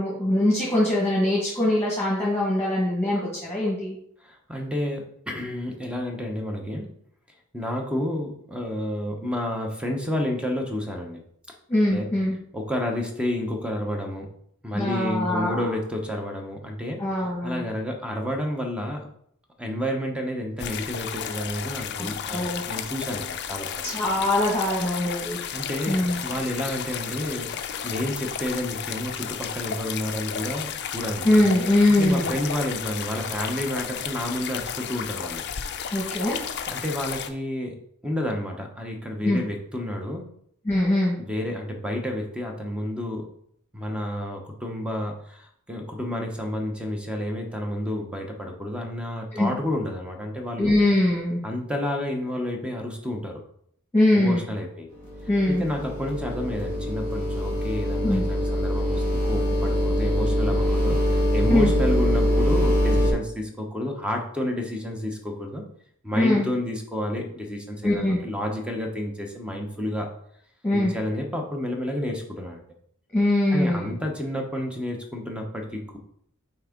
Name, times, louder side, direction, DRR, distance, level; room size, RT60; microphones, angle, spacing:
voice 1, 0.0-4.0 11.7-12.4 14.7-15.7 17.0-17.7 22.0-22.6 23.8-25.4 25.9-26.2 31.2-32.4 35.9-36.4 39.2-39.4 40.6-41.1 49.3-49.5 50.6-51.4 53.9-54.5 55.3-55.6 58.0-58.2 61.5-61.7 66.1-66.4 67.8-68.2 70.6-70.9 73.1-73.9, left 1 dB, 10° left, -5 dB, 1.6 m, -22 dB
voice 2, 4.2-6.9 7.5-11.2 11.9-12.1 12.5-14.3 14.6-17.0 17.4-19.1 19.6-23.9 25.5-31.3 32.0-35.4 36.7-37.8 38.0-40.3 41.3-43.3 43.7-50.8 51.4-53.4 54.1-54.9 55.5-65.6 66.0-70.1 70.7-72.6 73.5-76.0, left 1 dB, 5° right, 2 dB, 0.9 m, -30 dB
sound 1, 20.6-37.3, left 8 dB, 50° left, 0.5 m, -33 dB
sound 2, 55.0-63.1, equal, 40° right, 1.8 m, -23 dB
6.4 x 4.4 x 3.7 m, 0.68 s
head